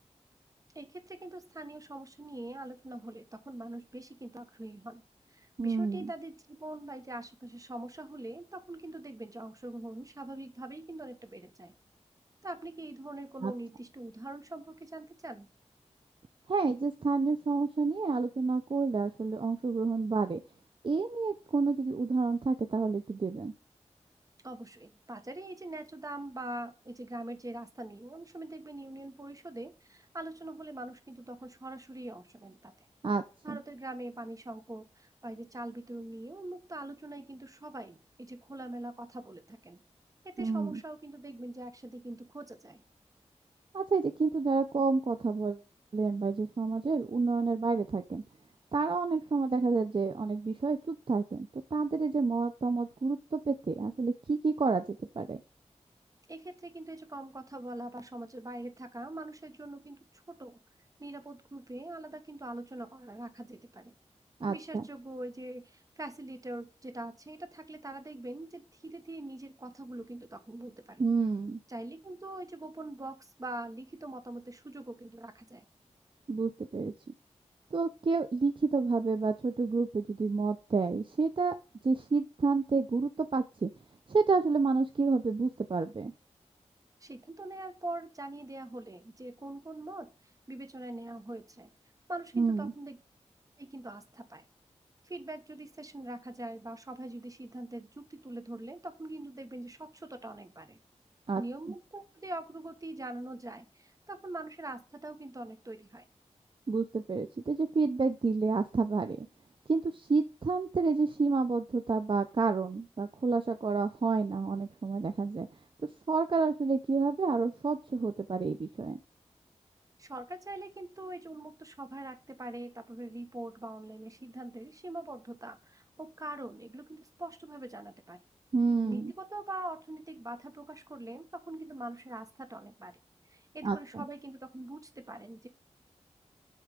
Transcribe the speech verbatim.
এক্ষেত্রে কিন্তু স্থানীয় সমস্যা নিয়ে আলোচনা হলে তখন মানুষ বেশি কিন্তু আগ্রহী হন। হুম। বিষয়টি তাদের জীবন বা এই যে আশেপাশের সমস্যা হলে তখন কিন্তু দেখবেন যে অংশগ্রহণ স্বাভাবিকভাবেই কিন্তু অনেকটা বেড়ে যায়। তো আপনি কি এই ধরনের কোনো আচ্ছা। নির্দিষ্ট উদাহরণ সম্পর্কে জানতে চান? হ্যাঁ, এই যে স্থানীয় সমস্যা নিয়ে আলোচনা করলে আসলে অংশগ্রহণ বাড়ে। এ নিয়ে কোনো যদি উদাহরণ থাকে তাহলে একটু দেবেন। অবশ্যই বাজারে এই যে ন্যায্য দাম বা এই যে গ্রামের যে রাস্তা নিয়ে অনেক সময় দেখবেন ইউনিয়ন পরিষদে আলোচনা হলে মানুষ কিন্তু তখন সরাসরি অংশ নেন তাতে। আচ্ছা। ভারতের গ্রামে পানি সংকট বা এই যে চাল বিতরণ নিয়ে উন্মুক্ত আলোচনায় কিন্তু সবাই এই যে খোলামেলা কথা বলে থাকেন। এতে হুম। সমস্যাও কিন্তু দেখবেন যে একসাথে কিন্তু খোঁজা যায়। আচ্ছা, এই যে কিন্তু যারা কম কথা বলেন বা যে সমাজের উন্নয়নের বাইরে থাকেন, তারা অনেক সময় দেখা যায় যে অনেক বিষয়ে চুপ থাকেন। তো তাদের এই যে মতামত গুরুত্ব পেতে আসলে কি, কি করা যেতে পারে? এক্ষেত্রে কিন্তু এই যে কম কথা বলা বা সমাজের বাইরে থাকা মানুষের জন্য কিন্তু ছোট নিরাপদ গ্রুপে আলাদা কিন্তু আলোচনা করা রাখা যেতে পারে। আচ্ছা। বিশ্বাসযোগ্য ওই যে ফ্যাসিলিটেটর যেটা আছে এটা থাকলে তারা দেখবেন যে ধীরে ধীরে নিজের কথাগুলো কিন্তু তখন বলতে পারে। হুম। চাইলে কিন্তু ওই যে গোপন বক্স বা লিখিত মতামতের সুযোগও কিন্তু রাখা যায়। বুঝতে পেরেছি। তো কেউ লিখিতভাবে বা ছোট গ্রুপে যদি মত দেয়, সেটা যে সিদ্ধান্তে গুরুত্ব পাচ্ছে, সেটা আসলে মানুষ কিভাবে বুঝতে পারবে? সিদ্ধান্ত নেওয়ার পর জানিয়ে দেওয়া হলে যে কোন কোন মত বিবেচনায় নেওয়া হয়েছে, মানুষ কিন্তু হুম। তখন দেখবেই কিন্তু আস্থা পায়। ফিডব্যাক যদি সেশন রাখা যায় বা সভায় যদি সিদ্ধান্তের যুক্তি তুলে ধরলে তখন কিন্তু দেখবেন যে স্বচ্ছতাটা অনেক বাড়ে। আচ্ছা। নিয়মিত যদি অগ্রগতি জানানো যায় তখন মানুষের আস্থাটাও কিন্তু অনেক তৈরি হয়। বুঝতে পেরেছি। তো এই যে ফিডব্যাক দিলে আস্থা বাড়ে। কিন্তু সিদ্ধান্তের এই যে সীমাবদ্ধতা বা কারণ বা খোলাসা করা হয় না অনেক সময় দেখা যায়। তো সরকার আসলে কিভাবে আরো স্বচ্ছ হতে পারে এই বিষয়ে? সরকার চাইলে কিন্তু এই যে উন্মুক্ত সভায় রাখতে পারে, তারপরে রিপোর্ট বা অনলাইনে সিদ্ধান্তের সীমাবদ্ধতা ও কারণ এগুলো কিন্তু স্পষ্টভাবে জানাতে পারে। হুম। নীতিগত বা অর্থনৈতিক বাধা প্রকাশ করলে তখন কিন্তু মানুষের আস্থাটা অনেক বাড়ে। এতে করে আচ্ছা। সবাই কিন্তু তখন বুঝতে পারেন যে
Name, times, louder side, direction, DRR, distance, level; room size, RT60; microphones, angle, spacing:
voice 1, 0.7-5.0 5.3-11.7 12.4-15.5 24.4-32.7 33.4-39.8 40.2-42.8 56.3-60.6 61.0-64.0 64.5-71.0 71.7-75.6 87.0-90.1 90.5-91.7 92.1-93.0 93.6-94.4 95.0-100.8 101.3-106.0 120.0-128.2 128.8-132.9 133.3-135.5, right 1 dB, 30° right, 8 dB, 1.3 m, -43 dB
voice 2, 5.6-6.1 13.4-13.5 16.5-20.4 20.8-23.5 33.0-33.6 40.4-40.8 43.7-45.6 45.9-48.2 48.7-55.4 64.4-64.8 71.0-71.6 76.3-76.9 77.7-81.5 81.8-83.7 84.1-86.1 92.4-92.7 101.3-101.4 106.7-109.3 109.7-115.5 116.1-119.0 128.5-129.1 133.6-134.0, right 4 dB, 45° right, 9 dB, 0.6 m, -29 dB
8.3 x 3.5 x 5.0 m, 0.32 s
wide cardioid pair, 70°, 12 cm